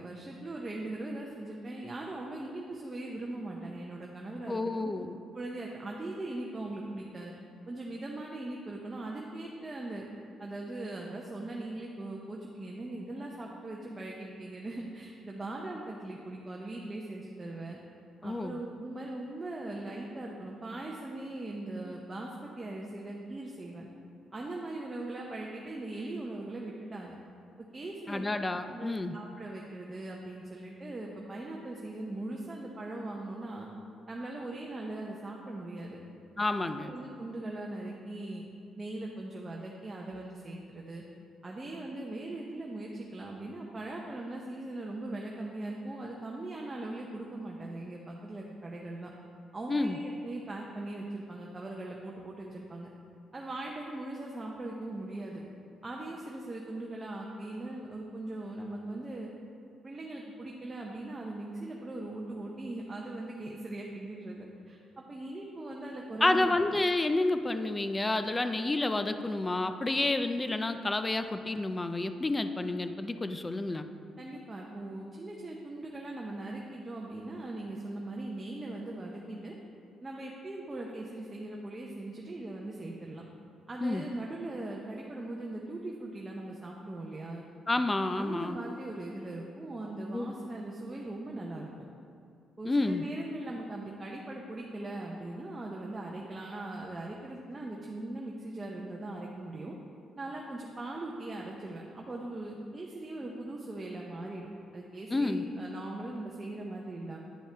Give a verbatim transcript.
வருஷத்துல ஒரு ரெண்டு தடவ தான் செஞ்சிருப்பேன். யாரும் அவ்வளோ இனிப்பு சுவைய விரும்ப மாட்டாங்க. என்னோட கணவரா ஓ! இருக்கட்டும், குழந்தையா இருக்கட்டும். அதீத இனிப்பு அவங்களுக்கு பிடிக்காது. கொஞ்சம் மிதமான இனிப்பு இருக்கணும். அதுக்கேற்ற அந்த அதாவது அதெல்லாம் சொன்னா நீங்களே கோ கோச்சுப்பீங்க. என்னங்க இதெல்லாம் சாப்பிட்டு வச்சு பழக்கியிருக்கீங்கன்னு. இந்த பாதாம் கத்லி பிடிக்கும். அது வீட்லயே செஞ்சு தருவேன். ஓ! அப்புறம் இந்த மாரி ரொம்ப லைட்டா இருக்கணும். பாயசமே இந்த பாஸ்மதி அரிசியில கீர் செய்வேன். அந்த மாரி உணவுகளா பழகிட்டு, இந்த எளிய உணவுகள விட்டுட்டாங்க. இப்ப கேசரி அடடா! ம். சாப்பிட வைக்கிறது அப்படின்னு சொல்லிட்டு, இப்ப பைனாப்பிள் சீசன் முழுசா அந்த பழம் வாங்குனோம்னா, நம்மளால ஒரே நாள்ல அத சாப்பிட முடியாது. ஆமாங்க. வந்து துண்டுகளா நறுக்கி, நெய்யில கொஞ்சம் வதக்கி அத வந்து சேர்க்கிறது. அதே வந்து வேறு எதுல முயற்சிக்கலாம் அப்டின்னா, பழாப்பழம்லாம் சீசன்ல ரொம்ப விலை கம்மியா இருக்கும். அது கம்மியான அளவுலயே குடுக்க மாட்டாங்க. இங்க பக்கத்துல இருக்க கடைகள்லாம். அவங்களே ம். எடுத்து பேக் பண்ணி வச்சிருப்பாங்க. கவர்கள்ல போட்டு, போட்டு வச்சிருப்பாங்க. அது வாங்கிட்டு வந்து முழுசா சாப்பிட வைக்கவும் முடியாது. அதையும் சிறு, சிறு துண்டுகளா ஆக்கி, இல்ல ஒரு கொஞ்சம் நமக்கு வந்து பிள்ளைங்களுக்கு பிடிக்கல அப்டின்னா, அது மிக்ஸில கூட ஒரு ஓட்டு ஓட்டி, அது வந்து கேசரியா கிண்டிடுறது. அப்ப இனிப்பு வந்து அதுல அத குறைவா வந்து என்னங்க பண்ணுவீங்க? அதெல்லாம் நெய்யில வதக்கணுமா? அப்படியே வந்து இல்லன்னா கலவையா கொட்டிடணுமாங்க? எப்படிங்க அது பண்ணுவீங்க? அத பத்தி கொஞ்சம் சொல்லுங்களேன். கண்டிப்பா. இப்போ சின்ன சின்ன துண்டுகளா நம்ம நறுக்கிட்டோம் அப்டின்னா, நீங்க சொன்ன மாரி நெய்ல வந்து வதக்கிட்டு, நம்ம எப்பயும் போல கேசரி செய்ற போலயே செஞ்சுட்டு இத வந்து சேர்த்துரலாம். அது ம். நடுவுல கடிப்படும்போது இந்த டூட்டி ஃப்ரூட்டிலாம் நம்ம சாப்பிடுவோம் இல்லையா? ஆமா, ஆமா. அந்த மாதிரி ஒரு இதுல இருக்கும். அந்த ஓ! வாசனை, அந்த சுவை ரொம்ப நல்லாருக்கும். ஒரு சில ம். நேரங்கள் நமக்கு அப்படி கடிப்பட பிடிக்கல அப்படின்னா, அது வந்து அரைக்கலாம். ஆனா, அது அரைக்கிறதுக்குன்னா, அந்த சின்ன மிக்ஸி ஜார் இருந்தா தான் அரைக்க முடியும். நான்லாம் கொஞ்சம் பால் ஊத்தியே அரைச்சுருவேன். அப்போ அது ஒரு கேசரியே ஒரு புது சுவையில மாறிடும். அது கேசரி ம். அ நார்மலா நம்ம செய்ற மாதிரி இல்லாம.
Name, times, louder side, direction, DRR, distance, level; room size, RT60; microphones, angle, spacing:
voice 1, 0.0-4.9 5.3-7.3 7.7-10.0 10.4-17.8 18.2-23.9 24.3-27.1 27.7-28.2 28.7-33.7 34.1-36.0 36.5-38.4 38.8-41.0 41.4-49.1 49.5-52.9 53.3-55.4 55.8-59.3 59.8-66.6 74.2-79.6 80.0-83.2 83.7-87.4 88.1-91.7 92.6-99.7 100.2-104.5 104.7-107.2, right 2 dB, 25° right, -1 dB, 0.7 m, -40 dB
voice 2, 4.5-5.2 18.2-18.6 28.1-29.2 36.4-36.9 49.7-50.0 66.2-73.9 83.8-84.0 87.7-88.6 90.1-90.3 92.6-93.0 105.1-105.4, left 2 dB, 20° left, 9 dB, 0.4 m, -29 dB
10.0 x 5.3 x 3.4 m, 2.5 s
cardioid pair, 90°, 0 cm